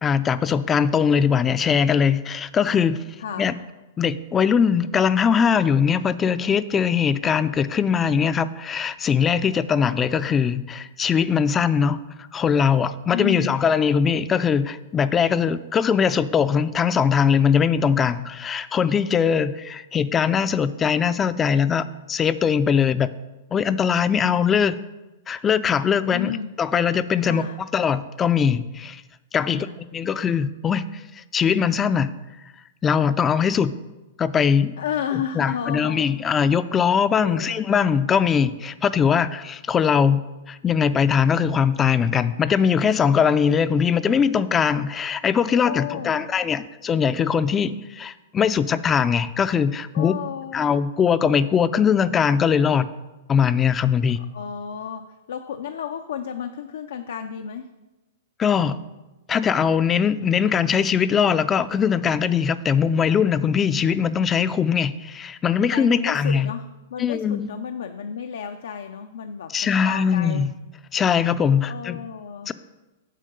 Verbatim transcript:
อ่า จากประสบการณ์ตรงเลยดีกว่าเนี่ย แชร์กันเลย ก็คือ ค่เนี่ย ะ เด็กวัยรุ่นกำลังห้าว ๆ อยู่ อย่างเงี้ย พอเจอเคส เจอเหตุการณ์เกิดขึ้นมา อย่างเงี้ยครับ สิ่งแรกที่จะตระหนักเลย ก็คือชีวิตมันสั้นเนาะ คนเราอะ มันจะมีอยู่ สอง กรณีคุณพี่ ก็คือแบบแรก ก็คือ ก็คือมันจะสุดโต่งทั้ง ทั้ง สอง ทางเลย มันจะไม่มีตรงกลาง คนที่เจอเหตุการณ์น่าสลดใจ น่าเศร้าใจ แล้วก็เซฟตัวเองไปเลยแบบ "โอ๊ย อันตรายไม่เอา เลิก เลิกขับ เลิกแว้น ต่อไปเราจะเป็นใส่คหม่วกกะ น็อกตลอด" ก็มี กับอีก กรณี หนึ่ง ก็คือ "โอ๊ย ชีวิตมันสั้นน่ะ เราอะต้องเอาให้สุด" ก็ไปเออ หนักกว่าเดิมอีก อ่า ยกล้อบ้าง ซิ่งบ้าง ก็มี เพราะถือว่าคนเรายังไงปลายทาง ก็คือความตายเหมือนกัน มันจะมีอยู่แค่ สอง กรณีนี้เลยคุณพี่ มันจะไม่มีตรงกลาง ไอ้พวกที่รอดจากตรงกลางได้เนี่ย ส่วนใหญ่คือคนที่ไม่สุดสักทางไง ก็คือเบุ๊บเออ เอา กลัวก็ไม่กลัว ครึ่ง ๆ กลาง ๆ ก็เลยรอด ประมาณเนี้ยครับคุณพี่ อ๋อ เราควร งั้นเราก็ควรจะมาครึ่ง ๆ กลาง ๆ ดีไหม? ก็ถ้าจะเอาเน้น เน้นการใช้ชีวิตรอด แล้วก็ครึ่ง ๆ กลาง ๆ ก็ดีครับ แต่มุมวัยรุ่นน่ะคุณพี่ ชีวิตมันต้องใช้ให้คุ้มไง มันไม่มคัรึ่งไม่กลไม่างไง สุดเนาะ มัอืนไม่สุดเนาะ ม มันเหมือนมันไม่แล้วใจเนาะ มันแบบ ใชมั่ นคาใจ ใช่ครับผม เออ แต่ ส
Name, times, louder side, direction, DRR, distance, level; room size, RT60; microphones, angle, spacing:
voice 1, 0.0-3.0 3.4-3.5 4.0-12.0 12.3-23.1 23.5-24.8 25.3-26.3 26.6-27.5 27.7-29.0 29.3-30.8 31.2-32.1 32.8-33.7 34.2-34.7 35.3-50.1 50.5-52.9 53.3-54.2 58.4-58.8 59.3-66.5 67.0-67.5 69.5-70.5 70.9-72.0 72.5-72.6, left 7 dB, 20° left, 13 dB, 0.3 m, -21 dB
voice 2, 3.2-3.6 13.1-13.7 26.1-26.5 27.3-27.6 29.4-29.8 34.8-36.2 37.2-37.6 45.6-46.4 49.9-50.7 54.2-57.7 65.7-66.7 66.9-70.5 71.6-72.5, left 8 dB, 80° left, 6 dB, 0.5 m, -32 dB
7.4 x 4.6 x 6.7 m, 1.1 s
hypercardioid pair, 135°, 0 cm